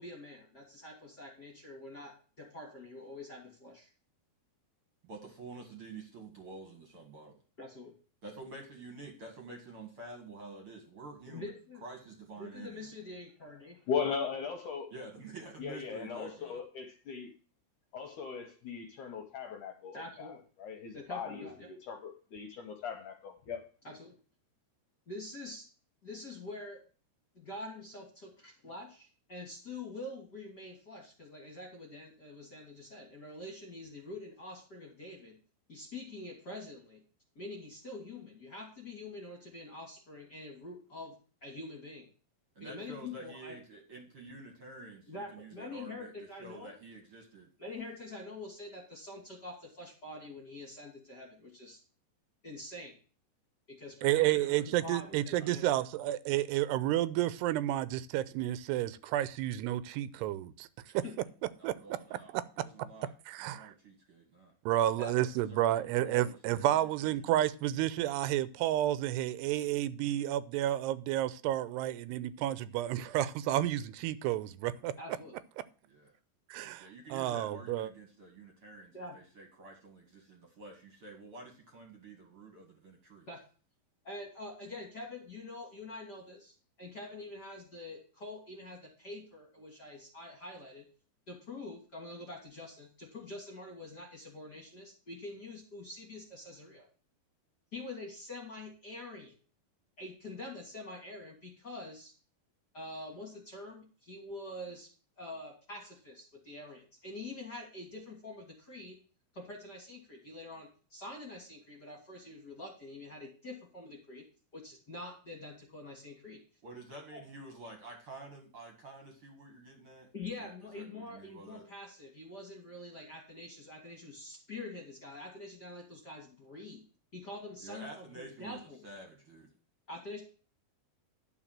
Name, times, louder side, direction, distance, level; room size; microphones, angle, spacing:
voice 1, 0.0-3.9 7.6-7.9 11.3-11.8 12.4-13.8 19.9-20.4 20.9-21.7 23.8-24.1 25.1-25.7 26.0-26.8 27.4-35.4 35.7-37.0 37.4-41.2 41.4-42.1 42.6-43.6 45.1-46.7 47.6-51.8 52.4-53.0 53.7-55.8 61.0-61.1 65.0-65.1 75.0-75.3 78.9-79.2 83.3-83.4 84.0-90.8 91.3-96.9 97.7-99.4 100.0-102.1 102.7-104.9 105.2-109.0 109.3-114.2 114.5-116.4 117.1-117.2 120.1-126.8 127.1-128.8 129.9-130.2, left 2 dB, 35° left, 1.7 m, -46 dB
voice 2, 5.0-7.4 8.2-11.5 11.8-12.9 14.9-16.6 42.5-47.5 54.3-55.6 61.6-62.3 62.6-63.1 63.4-64.5 65.2-67.4 75.8-76.1 76.8-83.3 116.6-120.1 120.4-121.7 127.6-129.5, right 2 dB, 45° right, 2.0 m, -49 dB
voice 3, 13.9-14.9 15.6-17.3 17.9-20.3 20.6-23.6, left 6 dB, 70° left, 2.0 m, -38 dB
voice 4, 54.0-60.7 61.6-61.7 63.3-63.7 64.7-74.9 76.5-77.9, right 13 dB, 85° right, 2.7 m, -31 dB
11.0 x 4.8 x 7.4 m
omnidirectional pair, 4.7 m